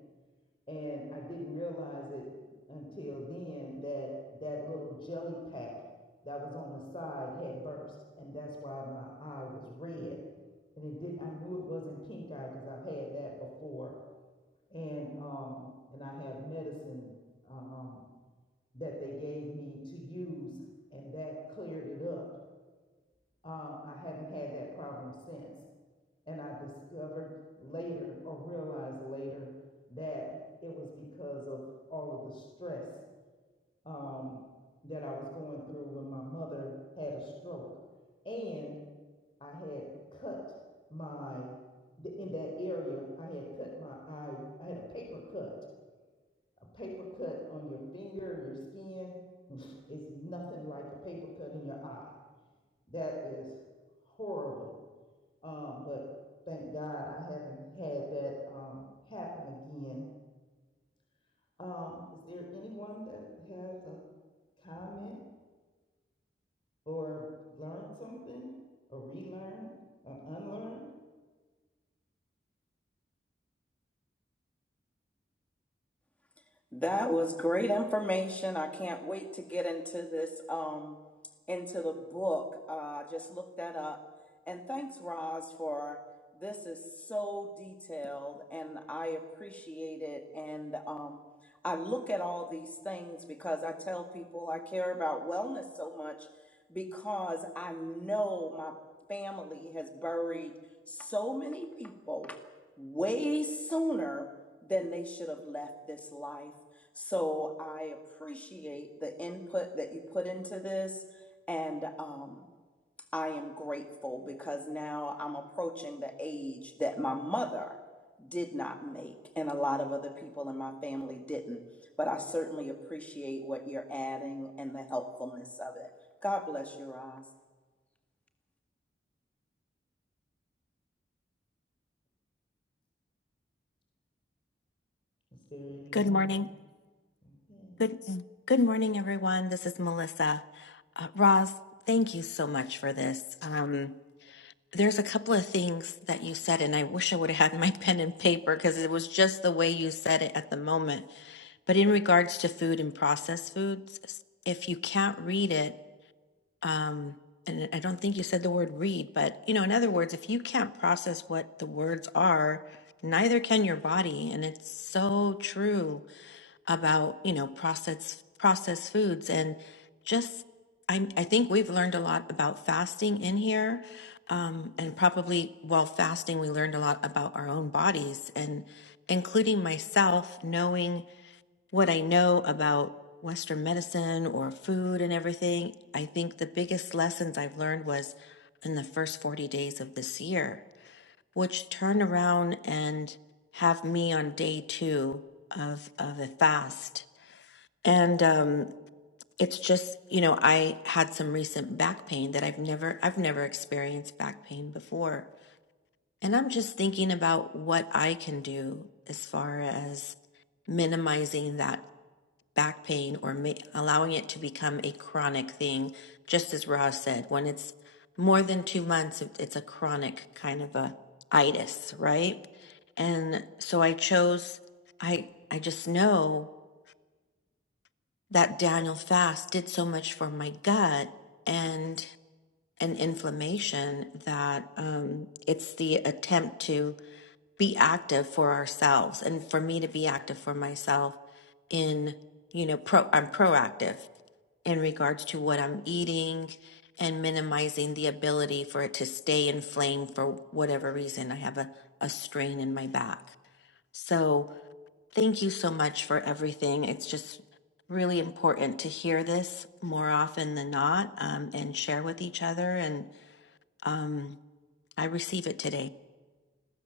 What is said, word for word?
And I didn't realize it until then that that little jelly pack that was on the side had burst, and that's why my eye was red. And it didn't, I knew it wasn't pink eye because I've had that before. And um, and I have medicine um, that they gave me to use, and that cleared it up. Um, I haven't had that problem since. And I discovered later, or realized later, that it was because of all of the stress um, that I was going through when my mother had a stroke. And I had cut my, in that area, I had cut my eye, I had a paper cut. A paper cut on your finger, your skin, is nothing like a paper cut in your eye. That is horrible. Um, but thank God I haven't had that um, happen again. Um, is there anyone that has a comment or learned something or relearned or unlearned? That was great information. I can't wait to get into this, um, into the book. I uh, just looked that up. And thanks, Roz, for this is so detailed, and I appreciate it. And um, I look at all these things because I tell people I care about wellness so much because I know my family has buried so many people way sooner than they should have left this life. So I appreciate the input that you put into this, and um, I am grateful because now I'm approaching the age that my mother did not make, and a lot of other people in my family didn't. But I certainly appreciate what you're adding and the helpfulness of it. God bless you, Roz. Good morning. Good, good morning, everyone. This is Melissa. Uh, Roz, thank you so much for this. Um, there's a couple of things that you said, and I wish I would have had my pen and paper because it was just the way you said it at the moment. But in regards to food and processed foods, if you can't read it, um, and I don't think you said the word read, but, you know, in other words, if you can't process what the words are, neither can your body. And it's so true about, you know, processed processed foods. And just, I, I think we've learned a lot about fasting in here. Um, and probably while fasting, we learned a lot about our own bodies, and including myself, knowing what I know about Western medicine or food and everything. I think the biggest lessons I've learned was in the first forty days of this year, which turned around and have me on day two of, of a fast. And um, it's just, you know, I had some recent back pain that I've never, I've never experienced back pain before. And I'm just thinking about what I can do as far as minimizing that back pain or ma- allowing it to become a chronic thing. Just as Roz said, when it's more than two months, it's a chronic kind of a itis, right? And so I chose, I, I just know that Daniel fast did so much for my gut and an inflammation that um, it's the attempt to be active for ourselves, and for me to be active for myself in, you know, pro, I'm proactive in regards to what I'm eating and minimizing the ability for it to stay inflamed for whatever reason. I have a, a strain in my back. So thank you so much for everything. It's just really important to hear this more often than not, um, and share with each other. And um, I receive it today.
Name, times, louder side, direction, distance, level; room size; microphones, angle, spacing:
voice 1, 0.7-2.3 2.7-5.7 6.2-7.9 8.2-10.2 10.8-13.9 14.7-17.1 17.4-18.0 18.7-20.6 20.9-22.3 23.4-25.5 26.3-27.3 27.6-29.5 29.9-30.3 30.6-31.6 31.9-32.9 33.8-34.4 34.8-37.7 38.2-38.8 39.4-39.8 40.1-40.4 40.9-41.5 42.0-45.5 46.7-49.2 49.5-52.1 52.9-53.5 54.1-54.7 55.4-56.0 56.5-60.1 61.6-64.0 64.6-65.2 66.9-67.3 67.6-68.5 68.9-69.7 70.0-70.8 135.5-136.3 137.2-137.8, equal, 30° left, 4.3 m, -41 dB
voice 2, 76.7-81.0 81.5-84.0 84.5-86.0 86.4-91.2 91.6-96.2 96.7-98.8 99.1-100.5 100.9-102.4 102.8-104.3 104.6-106.5 107.0-111.0 111.5-112.5 113.1-117.8 118.2-121.6 122.0-125.9 126.2-127.3, equal, 10° left, 2.0 m, -35 dB
voice 3, 135.9-136.5 137.8-141.5 141.9-144.0 144.3-154.2 154.5-155.8 156.6-157.2 157.5-162.6 163.0-169.8 170.1-170.3 170.9-181.0 181.7-182.9 183.2-188.1 188.6-190.6 191.4-193.2 193.5-195.2 195.5-197.0 197.8-198.7 199.4-205.3 206.2-210.1 210.7-211.8 212.6-217.7 218.2-220.9 221.3-222.4 223.0-224.6 225.0-226.5 228.3-231.1 231.5-232.1 232.8-237.2 237.6-241.2 241.7-242.2 242.5-244.0 244.6-251.7 252.0-253.2 253.9-254.5 255.1-257.4 257.9-263.1 263.8-264.4 265.0-265.9, left 4 dB, 80° left, 0.7 m, -28 dB
29.0 x 21.0 x 7.3 m
head